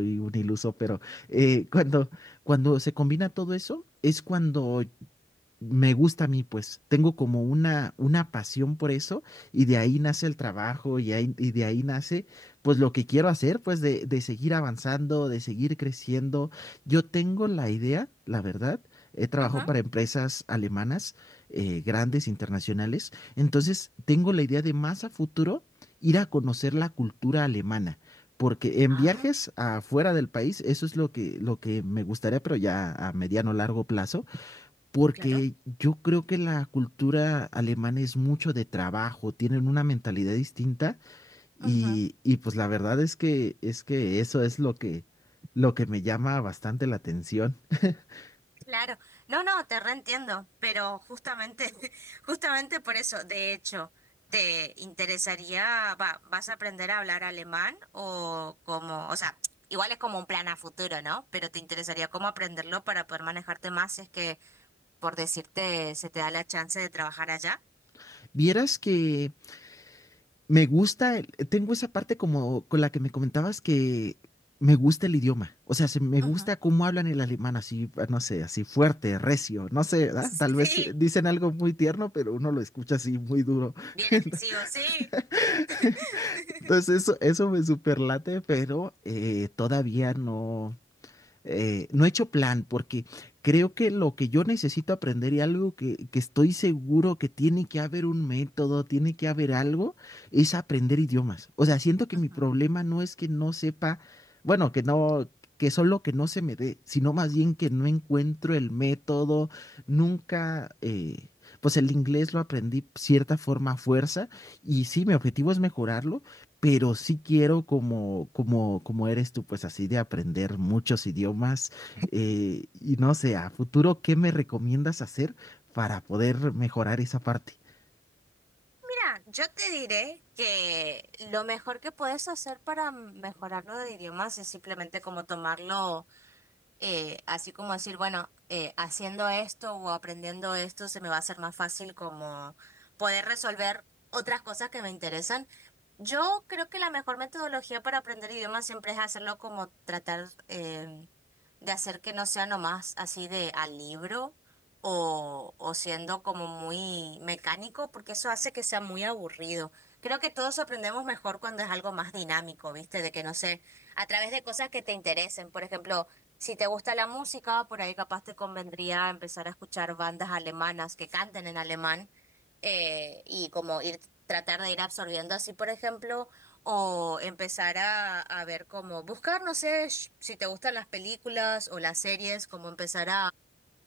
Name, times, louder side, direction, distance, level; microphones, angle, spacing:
voice 1, 0.0-4.9 5.6-25.6 26.0-34.7 34.9-45.0 45.6-48.3 68.0-70.1 70.5-74.1 74.6-84.2 84.5-90.8 91.0-91.1 91.4-105.3 105.6-111.2 111.4-127.4, left 1 dB, 20° left, 0.9 m, -26 dB
voice 2, 19.4-19.7 28.9-29.3 35.1-35.4 41.6-42.0 48.7-53.9 54.3-59.3 59.7-64.5 65.0-67.6 76.2-76.5 80.6-80.9 83.9-85.1 86.0-86.6 122.0-122.1 128.8-136.3 136.8-143.8 144.1-145.7 146.0-151.1 151.6-154.3 154.8-166.1 166.4-172.1 172.6-174.0 174.3-183.3, right 2 dB, 15° right, 1.2 m, -33 dB
head